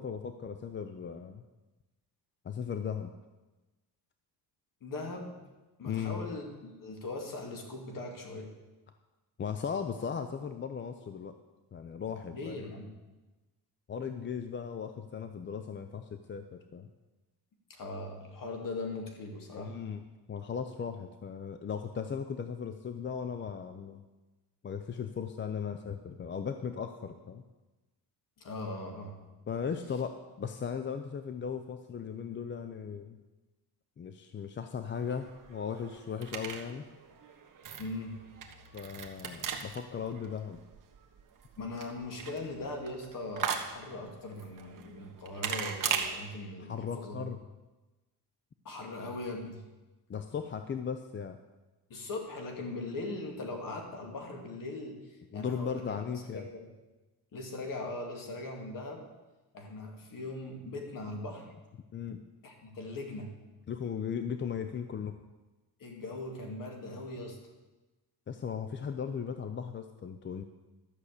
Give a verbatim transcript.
بفكر اسافر اسافر دهب. دهب؟ ما امم تحاول توسع السكوب بتاعك شوية. ما صعب الصراحه اسافر بره مصر دلوقتي، يعني راحت ليه يا فاهم. عم؟ حوار الجيش بقى واخر سنه في الدراسه ما ينفعش تسافر فاهم. آه، الحوار ده دمه تقيل بصراحة. امم ما خلاص راحت ف... لو كنت هسافر كنت هسافر الصيف ده، وانا ما ما جاتليش الفرصه ان انا اسافر فاهم؟ او جت متاخر فاهم. آه آه آه. فقشطه بقى، بس يعني زي ما انت شايف الجو في مصر اليومين دول يعني مش مش احسن حاجه، هو وحش وحش قوي يعني. مم. فبفكر اقضي دهب. ما أنا المشكلة إن دهب يا اسطى حر أكتر من من القاهرة والأماكن حر اكتر. المحافظات. حر أوي يا ابني. ده الصبح اكيد بس يعني. الصبح، لكن بالليل أنت لو قعدت على البحر بالليل. يعني دور هقول برد لك، أنا عنيف لسه يعني. راجع لسه راجع اه لسه راجع من دهب. احنا في يوم بيتنا على البحر. امم احنا تلجنا. لكم جيتوا ميتين كلكم. الجو كان برد قوي يا اسطى. لسه ما هو فيش حد برضه بيبات على البحر يا اسطى، انتوا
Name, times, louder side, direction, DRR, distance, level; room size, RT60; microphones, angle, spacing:
voice 1, 0.0-1.4 2.4-3.1 5.8-6.2 9.4-11.4 11.7-12.6 13.9-16.9 19.5-24.1 24.6-27.4 29.5-33.2 34.0-36.8 38.7-40.6 46.6-47.4 50.1-51.4 55.3-56.5 61.9-62.2 63.7-65.2 68.3-70.4, left 7 dB, 30° left, 8 dB, 0.5 m, -37 dB
voice 2, 4.8-5.3 5.8-8.5 12.3-12.9 17.7-19.8 28.4-29.2 37.8-38.2 41.6-47.3 48.6-49.6 51.9-56.0 56.3-56.7 57.3-59.0 59.5-61.5 62.4-63.3 65.8-67.4, left 2 dB, 50° left, 2 dB, 2.4 m, -40 dB
sound 1, 34.9-46.1, right 7 dB, 50° right, 1.3 m, -39 dB
12.5 x 6.4 x 8.3 m, 1.1 s
cardioid pair, 155°, 41 cm